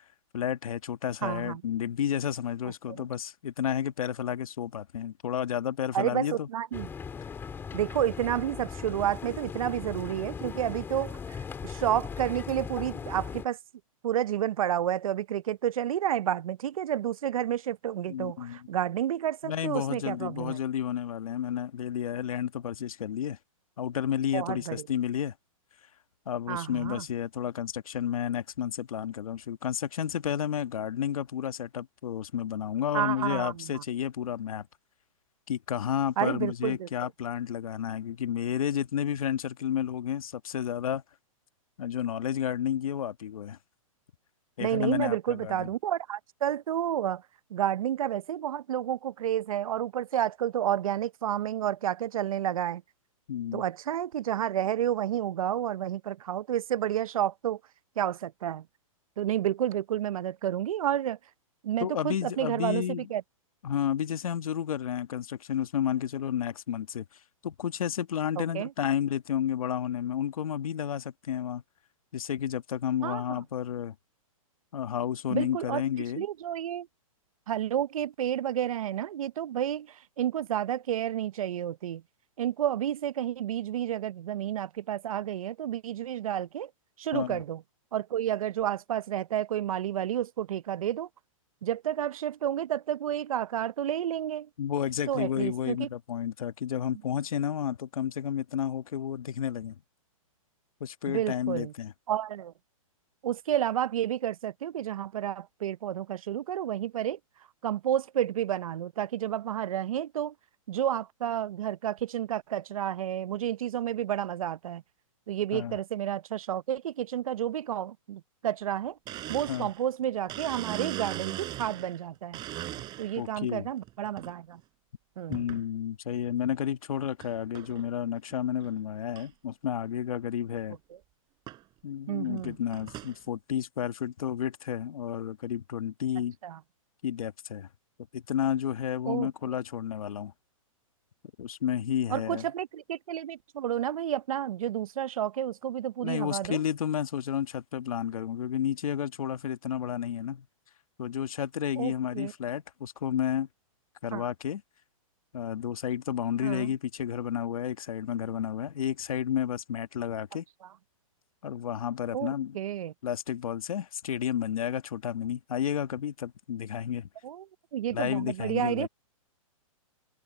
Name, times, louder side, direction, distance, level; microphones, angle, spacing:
voice 1, 0.3-6.5 18.1-18.7 19.4-23.4 23.8-25.3 26.2-34.7 35.5-41.0 41.8-43.6 44.6-45.7 53.3-53.6 61.8-63.1 63.6-67.0 67.4-71.6 72.1-73.9 74.7-76.2 87.1-87.4 94.6-99.8 100.8-101.9 115.5-115.8 119.5-119.7 123.1-123.7 125.3-130.8 131.8-136.4 137.0-137.7 138.1-140.3 141.4-142.5 146.0-150.5 151.0-153.5 154.0-154.6 155.3-160.4 161.4-162.6 163.0-167.1 167.9-168.9, left 9 dB, 80° left, 1.6 m, -31 dB
voice 2, 1.2-1.6 2.9-3.1 5.9-6.9 7.7-11.2 11.6-13.6 14.0-20.6 24.3-24.8 26.5-27.0 32.9-33.8 36.2-36.9 44.6-47.2 47.5-52.8 53.5-57.6 58.0-58.6 59.2-61.2 61.6-63.2 68.4-68.7 73.0-73.4 75.3-75.8 76.2-76.9 77.5-79.9 80.2-82.0 82.4-86.7 87.0-87.6 87.9-91.1 91.6-94.5 95.1-95.9 101.1-101.7 102.1-102.5 103.2-107.2 107.6-110.3 110.7-114.8 115.3-118.9 119.3-122.4 123.0-124.6 125.2-125.5 132.1-132.6 136.4-136.6 139.1-139.3 142.1-146.6 151.8-152.3 154.1-154.3 156.4-156.7 162.1-162.9 167.2-167.5 167.7-168.9, right 11 dB, 75° right, 0.7 m, -30 dB
sound 1, 6.7-13.5, left 6 dB, 10° left, 3.8 m, -39 dB
Domestic sounds home sounds, 119.1-122.0 122.3-123.4 123.8-124.3 125.3-125.6 126.2-126.3 127.2-127.3 127.5-127.9 128.3-128.4 128.6-128.7 129.1-129.2 130.6-130.7 131.5-131.6 132.2-133.2, right 15 dB, 25° right, 4.4 m, -39 dB
hypercardioid pair, 150°, 18 cm